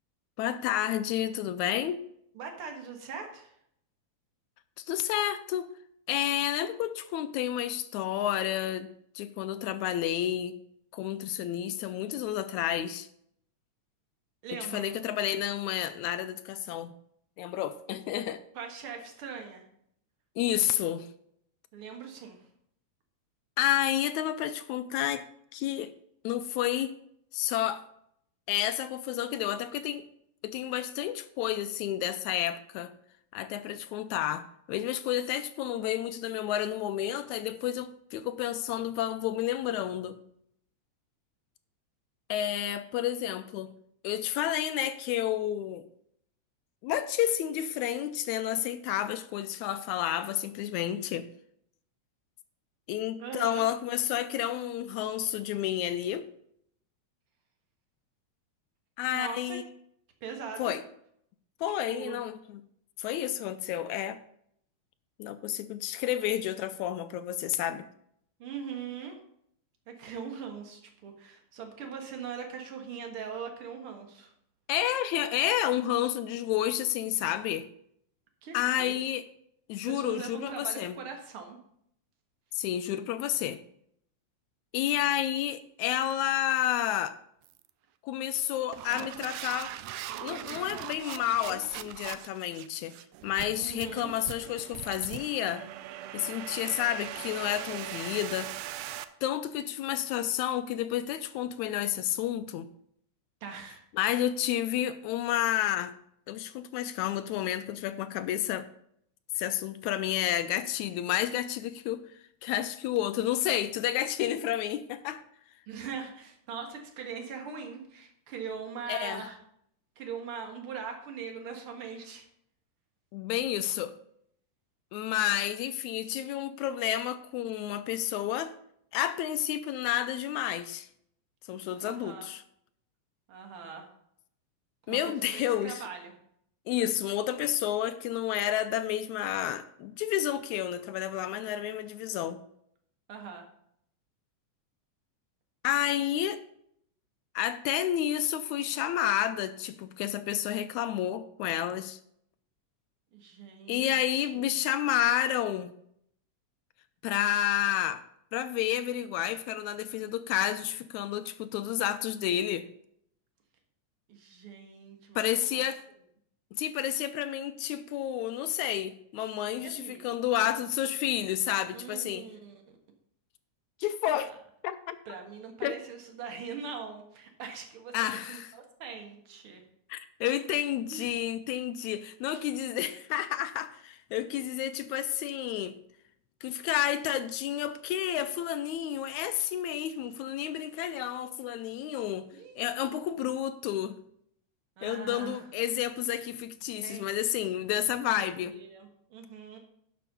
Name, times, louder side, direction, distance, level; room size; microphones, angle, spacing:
voice 1, 0.4-2.0 4.8-5.7 6.1-8.9 9.2-10.5 10.9-13.1 14.7-16.9 17.4-18.4 20.4-21.1 23.6-25.2 25.5-25.9 26.2-27.0 27.3-27.8 28.5-30.1 30.4-32.9 33.3-40.2 42.3-43.7 44.0-45.9 46.8-51.3 52.9-56.2 59.0-59.6 60.6-60.8 61.6-62.6 63.0-64.2 65.2-67.8 74.7-77.7 78.5-79.2 79.7-80.9 82.5-83.6 84.7-87.2 88.0-89.7 90.2-92.9 93.2-95.6 96.1-98.5 99.2-102.7 103.9-105.9 106.3-108.7 109.4-112.0 112.4-115.2 118.9-119.2 123.1-124.0 124.9-128.5 128.9-130.9 131.5-132.4 134.9-135.8 136.7-142.4 145.6-146.4 147.4-152.0 153.7-155.7 157.0-158.0 158.3-162.7 165.2-165.8 166.5-172.2 173.8-174.3 174.6-175.0 175.6-175.8 177.9-178.5 179.9-185.8 186.4-192.3 192.6-194.0 194.8-198.6, left 12 dB, 80° left, 1.8 m, -30 dB
voice 2, 2.3-3.6 14.4-14.9 18.5-19.6 21.7-22.5 53.2-53.7 59.1-59.6 60.2-60.8 61.9-62.2 68.4-69.2 69.9-74.3 78.4-79.0 79.9-81.6 93.6-94.1 103.4-103.8 115.7-119.4 120.0-122.3 131.7-132.3 133.3-133.9 134.9-136.1 143.1-143.5 153.1-154.6 164.1-165.2 165.5-165.6 169.5-170.1 170.4-170.7 171.7-172.6 174.3-174.4 175.1-178.0 178.3-179.6 180.9-181.2 182.3-182.4 192.3-192.9 194.8-195.5 196.6-197.0 198.2-198.3 198.5-199.6, right 6 dB, 50° right, 2.1 m, -41 dB
sound 1, 85.3-85.5 85.8-86.1 86.6-86.9 87.4-87.7 88.3-99.0, right 12 dB, 80° right, 1.7 m, -40 dB
11.0 x 6.0 x 5.3 m
omnidirectional pair, 3.6 m